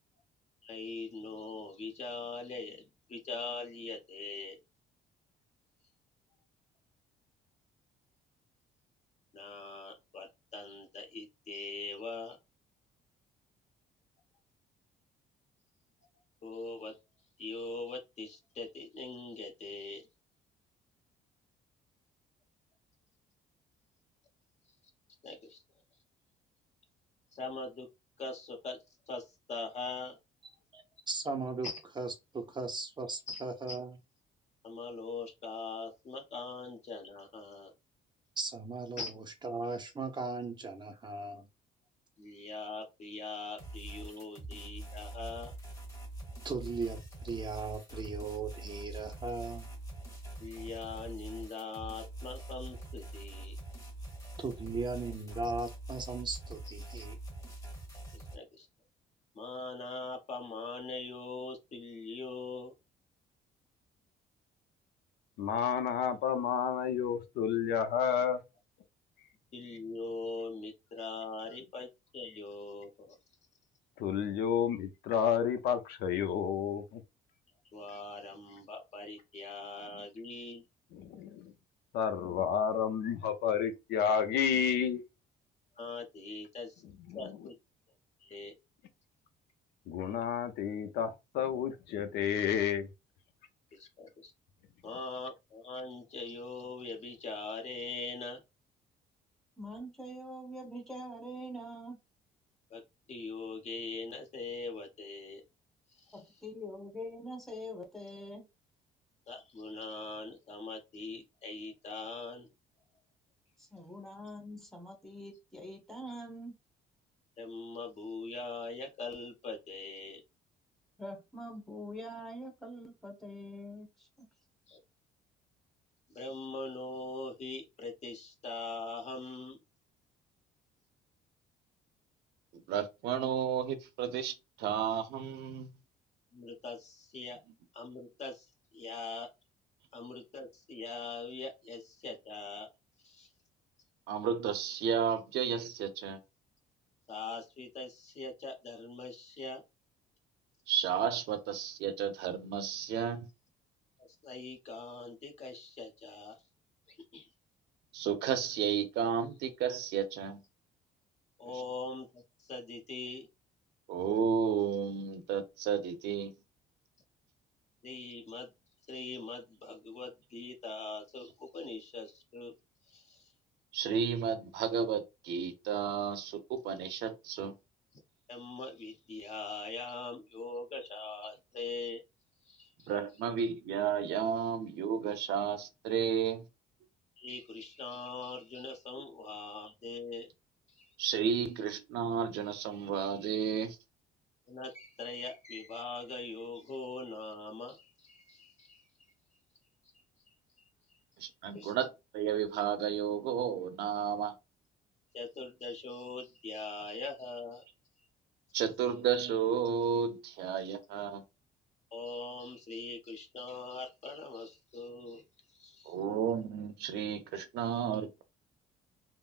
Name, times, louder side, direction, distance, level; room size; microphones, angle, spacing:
voice 1, 0.6-4.6 9.3-12.4 16.4-17.0 17.4-20.1 25.2-25.6 27.3-27.9 28.2-28.8 29.1-30.2 31.6-31.8 33.3-33.4 33.7-33.8 34.6-37.7 39.0-39.1 42.2-45.5 50.4-53.6 57.0-57.1 58.1-58.7 59.3-62.7 69.5-73.2 77.7-80.6 85.8-86.8 87.1-87.5 88.2-88.6 93.7-94.3 94.8-98.4 102.7-102.8 103.1-105.4 105.9-106.2 109.3-112.5 117.4-120.2 124.7-124.8 126.1-129.6 136.3-137.4 137.7-138.5 138.7-139.3 139.9-142.7 143.0-143.3 147.1-149.6 154.2-156.4 156.9-157.3 161.4-163.3 167.8-168.5 168.9-172.5 172.9-173.3 178.3-182.0 182.4-182.9 187.2-190.3 190.7-190.9 194.5-198.9 200.6-201.0 201.5-201.7 205.1-207.7 211.9-215.2 215.5-215.9, left 3 dB, 40° left, 1.1 m, -42 dB
voice 2, 30.7-31.7 32.0-33.9 38.4-41.5 46.4-49.7 54.4-57.2, right 3 dB, 25° right, 0.5 m, -38 dB
sound 1, 43.6-58.4, right 1 dB, 20° left, 1.4 m, -44 dB
voice 3, 65.4-68.4 74.0-77.0 80.9-81.5 81.9-85.0 87.1-87.3 89.9-92.9, left 8 dB, 75° left, 0.6 m, -31 dB
voice 4, 99.6-102.0 106.1-108.4 113.6-116.6 121.0-124.3, equal, ahead, 1.1 m, -44 dB
voice 5, 132.7-135.7 144.1-146.2 150.7-153.3 157.9-160.4 163.9-166.3 173.7-177.5 182.9-186.4 191.0-193.8 201.2-201.9 202.1-204.3 208.5-211.2 215.9-218.2, right 7 dB, 80° right, 0.6 m, -32 dB
3.6 x 2.0 x 2.4 m
cardioid pair, 110°, 17 cm